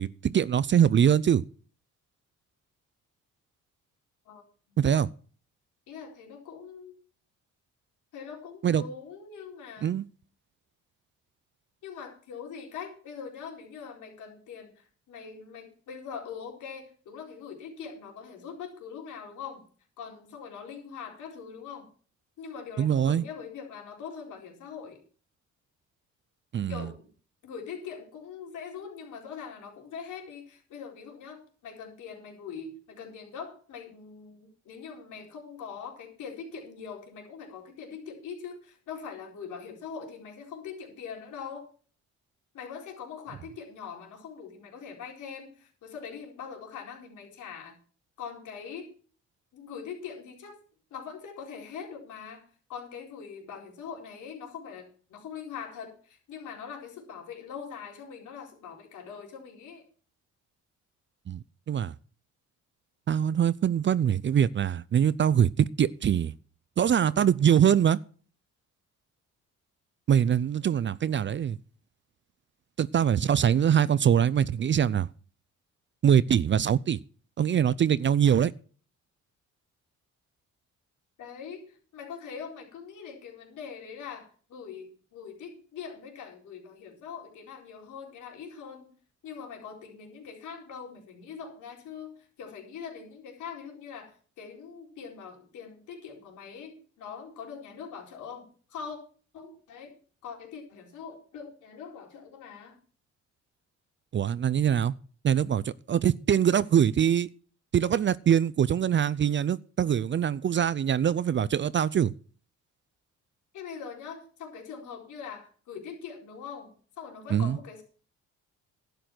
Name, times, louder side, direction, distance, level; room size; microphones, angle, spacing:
voice 1, 0.0-1.4 4.8-5.1 8.6-8.8 9.8-10.0 22.8-23.2 26.5-26.9 61.3-61.9 63.1-66.3 66.8-68.0 70.1-71.6 72.8-75.1 76.0-77.0 77.4-78.5 104.1-104.9 105.2-107.3 107.7-112.1 117.3-117.6, right 9 dB, 40° right, 0.5 m, -23 dB
voice 2, 5.9-6.9 8.1-9.9 11.8-19.6 20.0-21.9 22.4-25.0 26.7-27.1 27.4-41.7 42.5-47.8 48.2-48.9 49.5-50.6 50.9-59.9 81.2-88.9 89.2-99.0 99.3-99.9 100.2-102.8 113.5-117.8, left 6 dB, 80° left, 4.2 m, -42 dB
11.5 x 9.1 x 6.0 m
cardioid pair, 90°, 30 cm